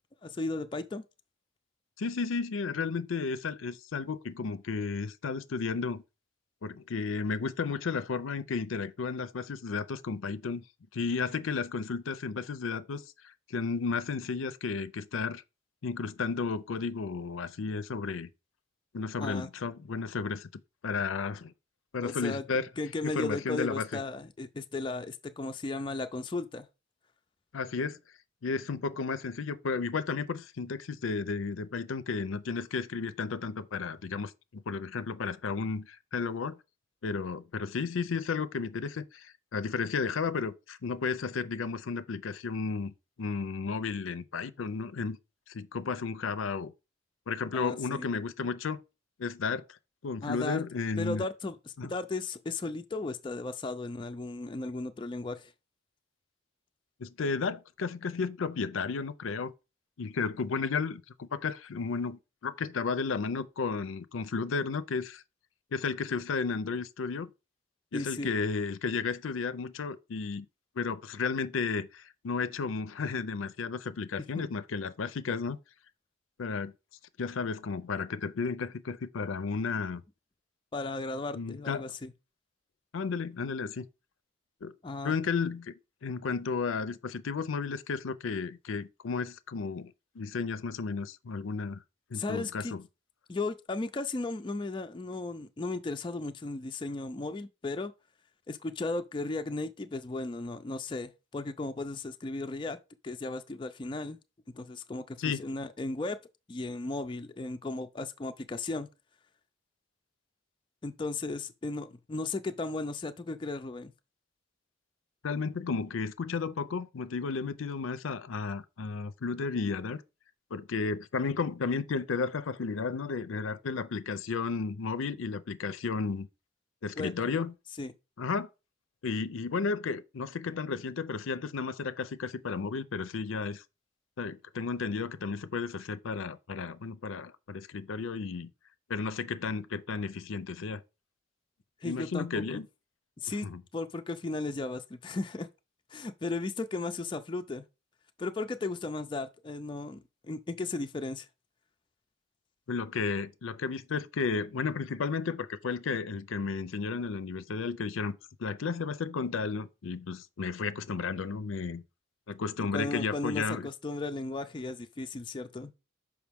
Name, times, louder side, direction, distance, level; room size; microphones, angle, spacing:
voice 1, 0.2-1.0 19.2-19.5 22.0-22.4 22.8-26.7 47.5-48.1 50.2-50.6 51.0-55.5 67.9-68.3 74.3-74.4 80.7-82.1 84.8-85.2 92.1-92.7 93.3-97.9 98.5-102.8 103.0-104.2 104.5-106.2 106.5-108.9 110.8-113.9 127.0-127.1 127.8-127.9 141.8-142.6 143.2-143.5 143.7-145.5 145.9-147.6 148.2-151.3 162.7-165.7, left 3 dB, 25° left, 0.3 m, -35 dB
voice 2, 2.0-6.0 6.6-10.6 10.9-13.0 13.5-15.4 15.8-18.3 18.9-20.5 20.8-21.5 21.9-22.7 23.0-24.0 27.5-28.0 28.4-36.6 37.0-42.9 43.2-45.2 45.5-46.7 47.3-48.8 49.2-49.6 50.0-51.2 51.8-51.9 57.0-59.5 60.0-65.2 65.7-67.3 67.9-70.5 70.8-75.6 76.4-76.7 77.2-80.0 81.3-81.9 82.9-83.9 84.6-84.7 85.0-91.8 92.1-92.8 105.2-105.4 115.2-120.0 120.5-126.3 126.8-127.5 128.2-128.5 129.0-133.6 134.2-138.5 138.9-140.8 141.8-142.7 143.3-143.6 152.7-161.8 162.3-163.7, left 5 dB, 85° left, 0.5 m, -33 dB
6.0 x 4.9 x 3.5 m
head